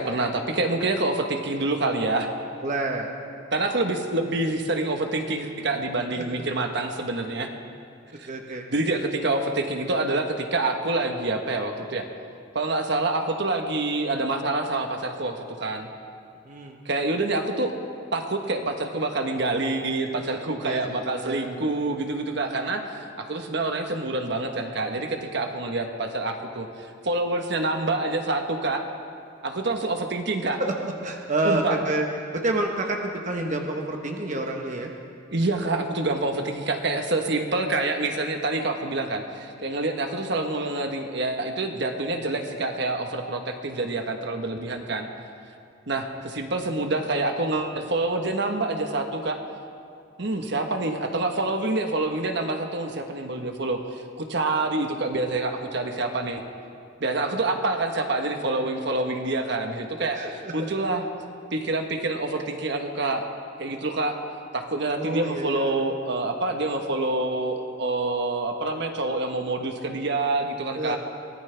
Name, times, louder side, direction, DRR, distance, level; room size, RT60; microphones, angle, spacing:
voice 1, 0.0-2.3 3.5-7.5 8.2-8.3 8.7-12.1 12.5-15.9 16.8-17.7 18.1-26.7 27.0-28.8 29.4-30.6 31.4-31.8 35.3-45.1 45.9-49.4 50.2-56.4 57.0-61.0 61.5-63.2 63.6-64.2 64.5-71.0, right 2 dB, 60° right, 4 dB, 1.2 m, -27 dB
voice 2, 2.6-3.1 6.1-6.4 8.3-8.7 16.5-16.8 20.6-21.5 30.6-32.1 32.3-34.9 60.1-60.7 64.9-65.7 70.7-71.0, right 2 dB, 40° right, 2 dB, 1.1 m, -29 dB
23.5 x 17.5 x 3.4 m, 2.4 s
head